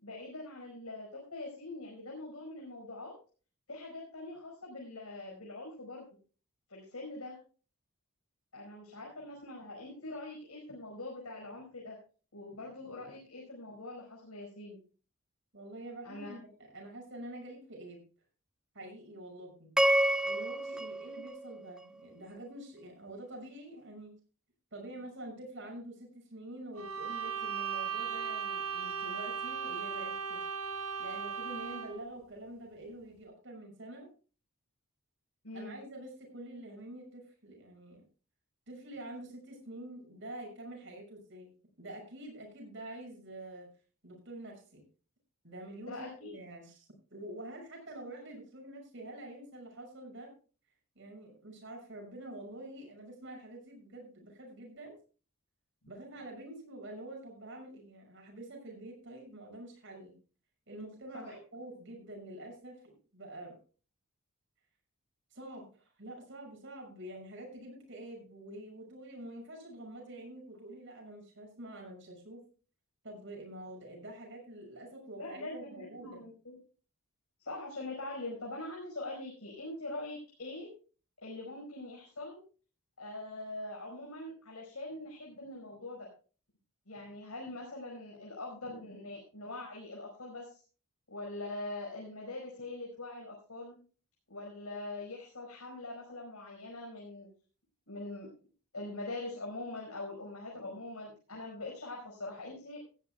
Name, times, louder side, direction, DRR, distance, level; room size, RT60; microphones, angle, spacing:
voice 1, 0.0-3.2 3.7-6.0 6.7-7.4 8.5-12.0 12.3-14.8 16.0-16.4 35.4-35.8 45.8-46.3 61.1-61.4 75.2-76.6 77.4-80.7 81.2-82.4 83.0-86.1 86.9-90.6 91.1-93.8 94.3-97.3 97.9-98.3 98.7-102.8, left 2 dB, 80° left, -1 dB, 5.1 m, -43 dB
voice 2, 15.5-18.0 18.7-19.7 20.2-24.2 24.7-30.5 31.0-34.1 35.5-38.0 38.7-41.5 41.8-43.7 44.0-44.8 45.4-50.3 51.0-55.0 55.9-60.2 60.7-63.6 65.3-72.4 73.0-76.2, right 1 dB, 55° right, 1 dB, 6.2 m, -47 dB
sound 1, 19.8-22.1, right 1 dB, 5° right, 0.5 m, -30 dB
sound 2, 26.7-32.0, right 7 dB, 70° right, 5.3 m, -37 dB
18.5 x 14.0 x 2.3 m, 0.37 s
head